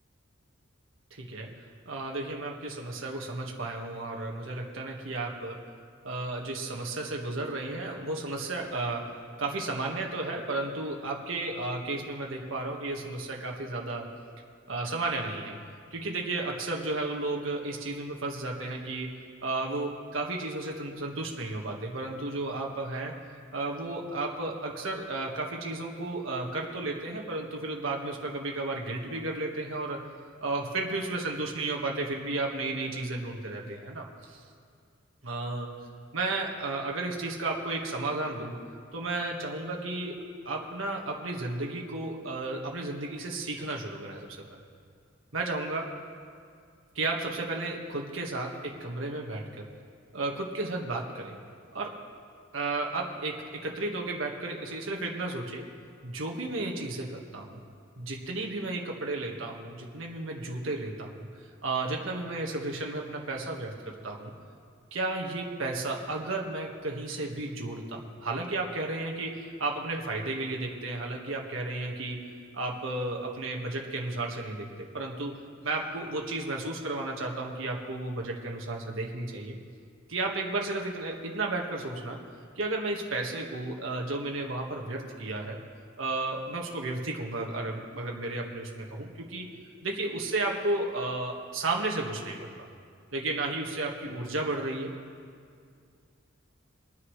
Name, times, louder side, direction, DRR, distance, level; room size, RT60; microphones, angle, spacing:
voice 1, 1.1-1.5 1.9-5.6 6.0-14.1 14.7-15.6 15.9-23.2 23.5-30.0 30.4-34.4 35.2-35.7 36.1-38.6 38.9-44.5 45.3-46.0 47.0-49.7 50.1-51.4 51.7-52.0 52.5-55.7 56.0-57.6 58.0-61.3 61.6-64.3 64.9-79.6 80.1-82.2 82.6-85.6 86.0-89.5 89.8-92.7 93.1-94.9, right 2 dB, 75° right, 0 dB, 1.6 m, -33 dB
23.0 x 9.7 x 3.2 m, 2.3 s
head